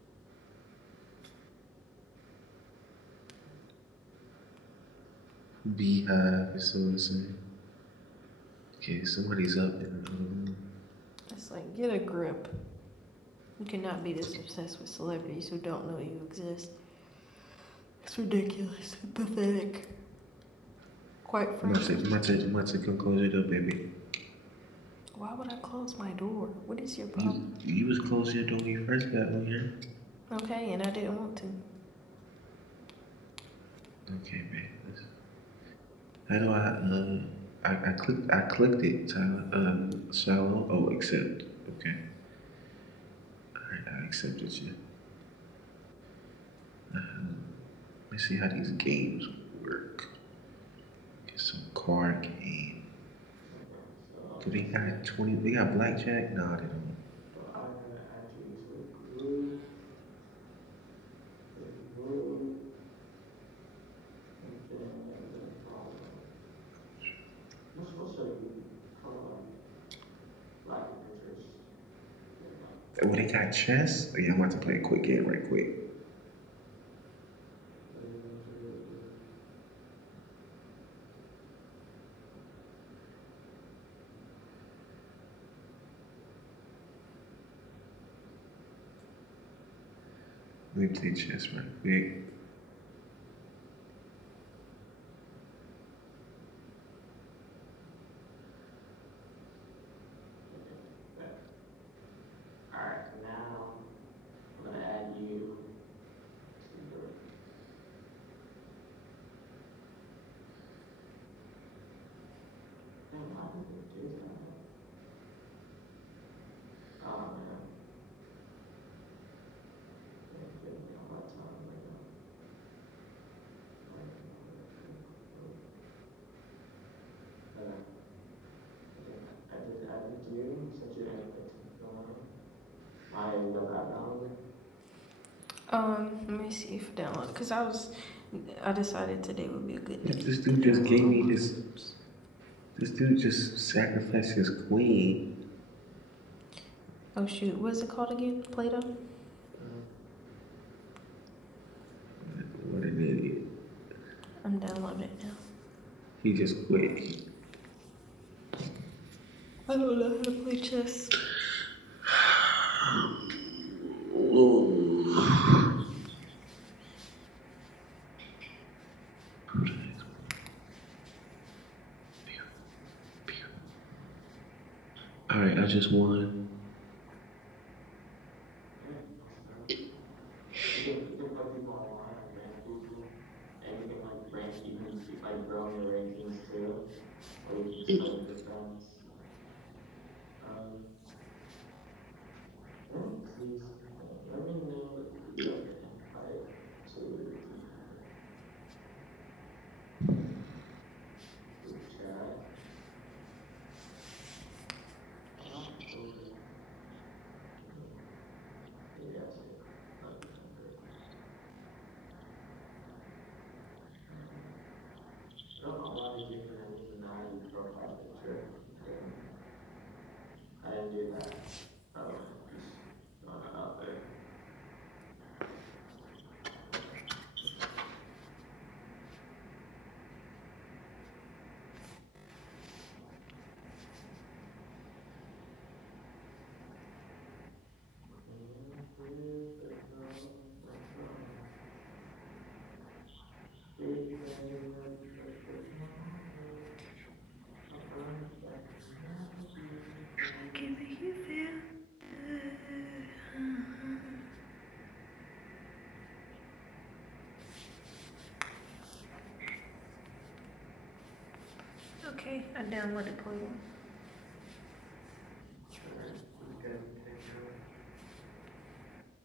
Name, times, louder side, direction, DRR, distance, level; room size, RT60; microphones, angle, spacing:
voice 1, 5.6-7.3 8.8-10.5 21.6-23.7 27.2-27.3 27.6-29.7 34.1-34.7 36.3-37.2 37.6-41.2 41.8-42.0 43.6-44.7 46.9-47.4 48.1-49.3 49.6-49.8 51.4-52.8 54.5-54.9 55.2-56.9 67.0-67.1 73.0-75.7 90.7-92.0 140.0-141.5 142.8-145.2 152.2-153.4 156.2-156.9 158.6-158.7 161.1-161.7 162.0-165.7 169.5-169.7 172.3-172.4 173.3-173.4 175.3-176.3 180.5-180.8 187.9-188.0 195.4-195.5 200.0-200.2 250.2-250.3 259.4-259.6, right 1 dB, 60° right, 8 dB, 1.3 m, -28 dB
voice 2, 11.5-12.3 13.6-16.6 18.0-19.8 21.3-22.0 25.2-27.3 30.3-31.5 135.7-140.0 140.5-141.4 141.8-141.9 147.2-148.8 154.4-155.4 159.7-161.1 167.0-167.1 187.3-187.4 204.0-204.4 205.4-205.7 221.5-221.6 250.3-251.6 252.1-254.2 262.0-263.6, equal, 5° right, 4 dB, 1.2 m, -36 dB
voice 3, 53.5-55.0 57.3-59.9 61.5-62.5 64.4-66.3 67.7-68.5 68.9-69.5 70.6-71.6 72.4-73.3 77.9-79.1 100.5-100.8 101.2-101.3 102.7-103.8 104.6-105.6 106.7-107.2 113.1-114.5 117.0-117.7 120.3-122.1 123.9-124.5 124.8-125.0 125.3-125.5 127.5-127.8 129.0-132.2 133.1-134.3 149.6-149.9 156.7-157.0 178.8-179.7 180.7-183.0 183.6-186.8 187.4-189.0 190.4-190.8 192.9-196.4 196.9-198.0 201.6-202.4 205.4-206.3 207.7-208.0 208.9-209.6 210.0-210.7 214.1-214.5 215.5-218.4 218.7-219.1 220.6-221.3 221.9-222.8 223.2-224.0 227.5-227.7 238.2-241.5 243.8-244.9 245.2-246.7 247.7-251.0 265.8-266.1 266.4-267.5, right 1 dB, 90° right, -3 dB, 5.8 m, -43 dB
15.5 x 11.0 x 4.1 m, 1.0 s
head